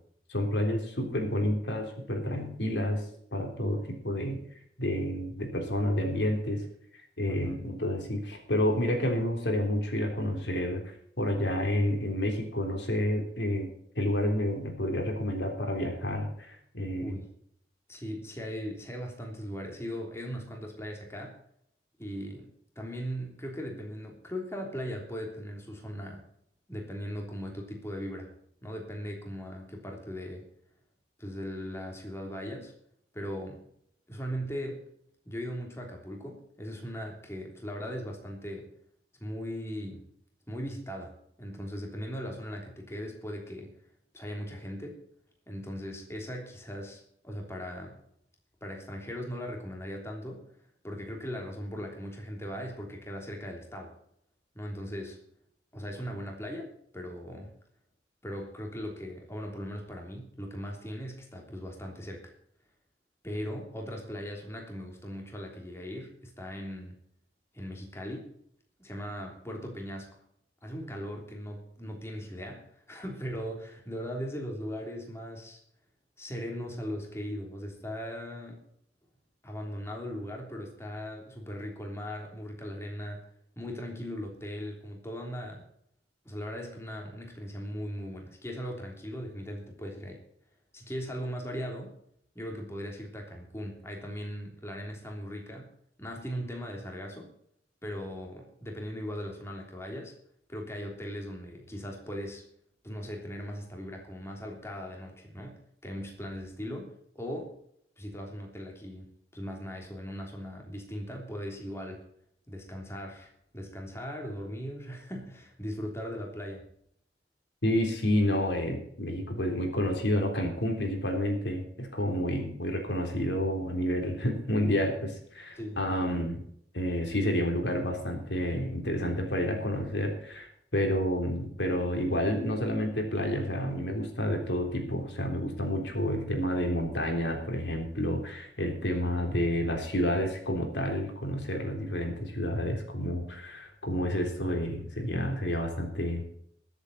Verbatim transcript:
Son playas súper bonitas, súper tranquilas para todo tipo de, de, de personas, de ambientes. eh, entonces sí, pero mira que a mí me gustaría mucho ir a conocer por allá en, en México. No sé eh, qué lugares me, me podrías recomendar para viajar. Eh, Uy, sí, sí hay, sí hay bastantes lugares. He ido, he ido a unas cuantas playas acá y también creo que dependiendo, creo que cada playa puede tener su zona dependiendo como de tu tipo de vibra, ¿no? Depende como a qué parte de, pues, de la ciudad vayas, pero usualmente yo he ido mucho a Acapulco. Esa es una que pues, la verdad es bastante, es muy, muy visitada. Entonces, dependiendo de la zona en la que te quedes, puede que pues, haya mucha gente. Entonces, esa quizás, o sea, para, para extranjeros no la recomendaría tanto, porque creo que la razón por la que mucha gente va es porque queda cerca del estado, ¿no? Entonces, o sea, es una buena playa, pero pero creo que lo que, o bueno, por lo menos para mí, lo que más tiene es que está pues bastante cerca. Pero otras playas, una que me gustó mucho a la que llegué a ir, está en, en Mexicali, se llama Puerto Peñasco. Hace un calor que no, no tienes idea, pero de verdad es de los lugares más serenos a los que he ido. O sea, está abandonado el lugar, pero está súper rico el mar, muy rica la arena, muy tranquilo el hotel, como todo anda. O sea, la verdad es que una, una experiencia muy, muy buena. Si quieres algo tranquilo, definitivamente te puedes ir ahí. Si quieres algo más variado, yo creo que podrías irte a Cancún. Ahí también la arena está muy rica. Nada más tiene un tema de sargazo, pero dependiendo igual de la zona en la que vayas, creo que hay hoteles donde quizás puedes, pues no sé, tener más esta vibra como más alocada de noche, ¿no? Que hay muchos planes de estilo. O pues, si te vas a un hotel aquí pues más nice o en una zona distinta, puedes igual descansar, descansar, dormir, disfrutar de la playa. Sí, sí, no, eh, México pues muy conocido, ¿no? Cancún principalmente es como muy, muy reconocido a nivel mundial, pues Sí. am, eh, sí sería un lugar bastante interesante para ir a conocer, pero, pero igual no solamente playa, o sea, a mí me gusta de todo tipo, o sea, me gusta mucho el tema de montaña, por ejemplo, el tema de las ciudades como tal, conocer las diferentes ciudades, como, como es esto, eh, sería, sería bastante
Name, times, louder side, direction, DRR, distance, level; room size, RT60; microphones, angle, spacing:
voice 1, 0.3-3.0 3.3-4.4 4.8-6.6 7.2-10.8 11.2-13.7 14.0-17.1 117.6-126.4 126.7-146.2, left 1 dB, 85° left, 3 dB, 3.6 m, -29 dB
voice 2, 7.3-7.6 17.0-17.3 17.9-21.4 22.0-22.5 22.7-26.2 26.7-28.3 28.6-30.5 31.2-32.7 33.1-33.7 34.1-34.8 35.2-38.7 39.2-40.1 40.5-43.7 44.1-45.0 45.5-48.0 48.6-50.5 50.8-54.0 54.5-55.2 55.7-57.5 58.2-62.3 63.2-67.0 67.5-68.4 68.8-70.2 70.6-75.6 76.2-78.6 79.4-83.2 83.6-85.7 86.2-90.2 90.7-91.9 92.3-95.7 96.0-97.3 97.8-100.1 100.5-102.4 102.8-107.5 108.0-109.1 109.3-112.0 112.5-116.7 125.5-125.8 138.8-139.0, equal, 15° left, 1 dB, 3.3 m, -39 dB
22.0 x 8.2 x 4.1 m, 0.67 s
head